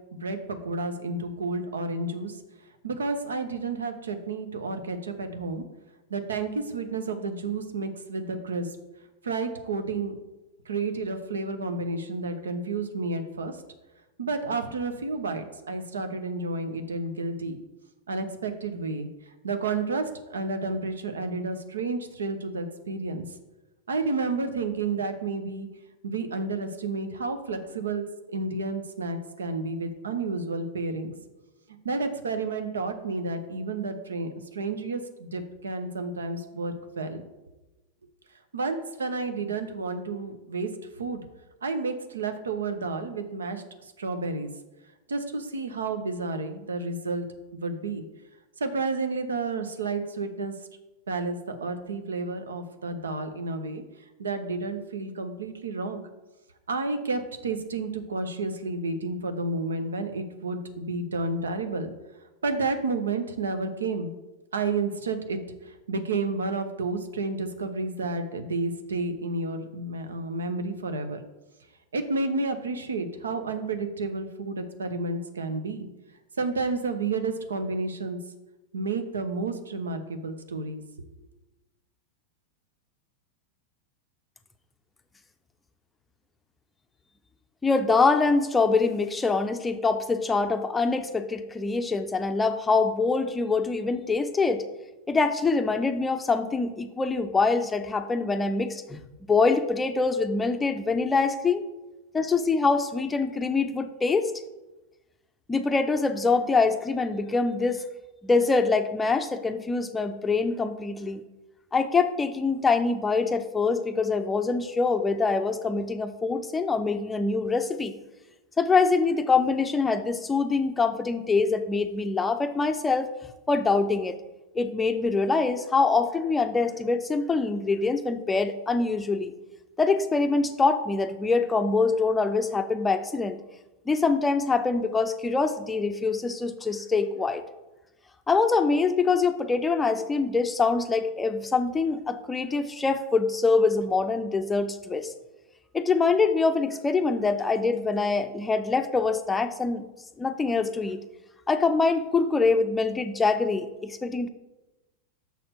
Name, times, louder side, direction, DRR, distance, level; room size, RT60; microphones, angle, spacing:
voice 1, 0.2-2.3 2.8-5.6 6.1-8.8 9.2-10.2 10.7-13.6 14.2-17.6 18.1-23.2 23.9-25.7 26.0-31.1 31.8-37.2 38.5-40.7 41.0-41.2 41.6-44.5 45.1-47.2 47.5-48.0 48.6-50.5 51.1-53.8 54.2-56.0 56.7-61.9 62.4-64.1 64.5-71.2 71.9-75.9 76.4-78.2 78.7-80.8, right 3 dB, 70° right, 8 dB, 0.8 m, -31 dB
voice 2, 87.6-94.7 95.1-99.0 99.3-101.6 102.1-104.3 105.5-107.8 108.2-111.2 111.7-117.9 118.6-123.1 123.5-124.2 124.5-129.3 129.8-133.4 133.9-137.4 138.3-145.1 145.7-149.8 150.2-151.0 151.5-154.3, left 4 dB, 15° left, 8 dB, 0.6 m, -24 dB
6.5 x 4.2 x 6.6 m, 1.0 s
figure-of-eight pair, 90°, 0 cm